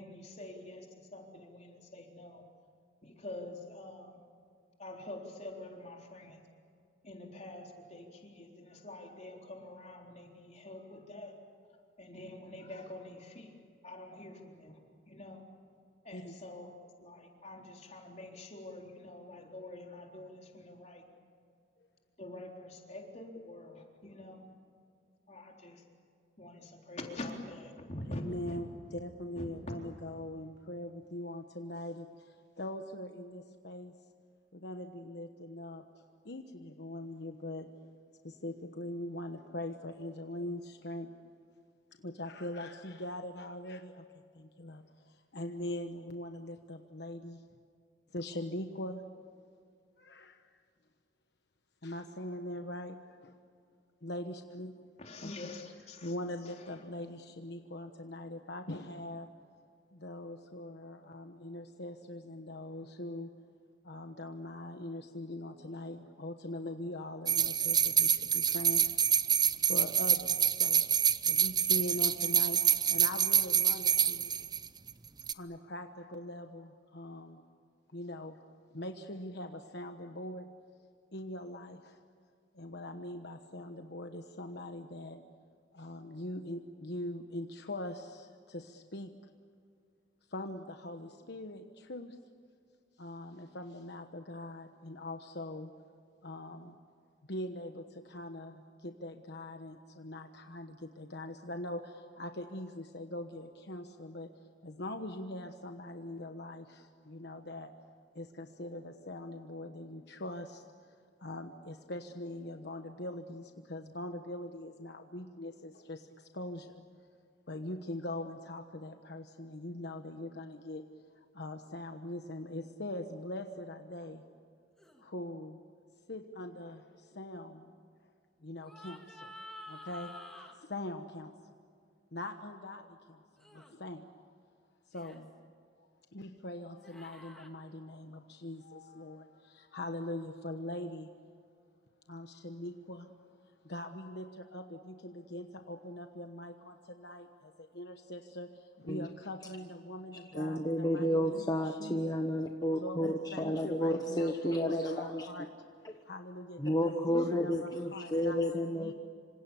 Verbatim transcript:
you say yes to something and when to say no, because um, I've helped several of my friends in the past with their kids, and it's like they'll come around when they need help with that, and then when they back on their feet, I don't hear from them, you know. And Yes. so it's like I'm just trying to make sure, you know, like, Lord, am I doing this from the right the right perspective, or you know, I just wanted some prayers like that. Amen. We definitely want to go in prayer with you on tonight. If those who are in this space, we're going to be lifting up each and every one of you, but specifically, we want to pray for Angeline's strength, which I feel like she got it already. Okay, thank you, love. And then we want to lift up Lady. Is it Shaniqua? Am I saying that right? Lady Shaniqua? Okay. We want to lift up Lady Shaniqua on tonight. If I can have those who are um, intercessors and those who um, don't mind interceding on tonight. Ultimately, we all are intercessors. We should be praying for others. So if we can on tonight, and I really want to see on a practical level, um, you know, make sure you have a sounding board in your life. And what I mean by sounding board is somebody that um, you you entrust to speak from the Holy Spirit, truth, um, and from the mouth of God, and also um, being able to kind of get that guidance, or not kind of get that guidance, because I know I could easily say go get a counselor, but as long as you have somebody in your life, you know, that is considered a sounding board that you trust, um, especially in your vulnerabilities, because vulnerability is not weakness, it's just exposure. But you can go and talk to that person, and you know that you're going to get uh, sound wisdom. It says, blessed are they who sit under sound, you know, counsel, okay? Sound counsel, not ungodly counsel, but sound. So we pray on tonight in the mighty name of Jesus, Lord. Hallelujah. For Lady um, Shaniqua, God, we lift her up. If you can begin to open up your mic on tonight as an intercessor, we are covering the woman of God in the mighty name of Jesus. Lord, we thank you right now for touching her heart. Hallelujah. The position of her heart. God,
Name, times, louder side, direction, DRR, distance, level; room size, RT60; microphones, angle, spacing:
voice 1, 0.0-2.4 3.0-4.2 4.8-6.4 7.0-11.3 12.0-13.5 13.8-14.8 15.1-15.4 16.0-16.7 17.0-21.0 22.2-24.4 25.3-25.8 26.4-28.6 29.3-29.5 55.0-56.1 56.4-56.9, left 1 dB, 35° left, 1 dB, 3.9 m, -46 dB
voice 2, 28.1-28.7 28.9-33.9 34.5-35.8 36.2-37.7 38.2-41.3 42.0-44.0 44.3-47.5 48.1-49.0 50.0-50.5 51.8-53.4 54.0-54.7 55.2-55.3 56.0-59.3 59.9-63.3 63.8-69.1 69.7-70.8 71.3-74.3 75.3-77.4 77.9-80.5 81.1-82.0 82.5-85.2 85.7-89.3 90.3-92.2 93.0-95.7 96.2-96.8 97.3-104.3 104.6-107.7 108.1-110.6 111.2-116.8 117.5-120.8 121.2-124.2 125.0-125.6 126.1-127.7 128.4-129.3 129.7-131.3 132.1-134.1 134.9-135.3 135.8-141.1 142.1-143.1 143.6-152.0 152.8-155.5 156.0-158.4 158.7-158.9, left 1 dB, 60° left, 6 dB, 1.2 m, -42 dB
sound 1, 67.3-74.9 75.2-75.3, right 8 dB, 20° right, 0.7 m, -27 dB
sound 2, 124.8-125.0 128.6-130.5 133.4-133.7 134.9-135.2 136.8-137.5, left 1 dB, 5° left, 2.3 m, -50 dB
voice 3, 150.4-155.3 156.6-158.9, equal, 20° left, 4 dB, 1.1 m, -31 dB
27.5 x 26.0 x 7.2 m, 2.3 s
head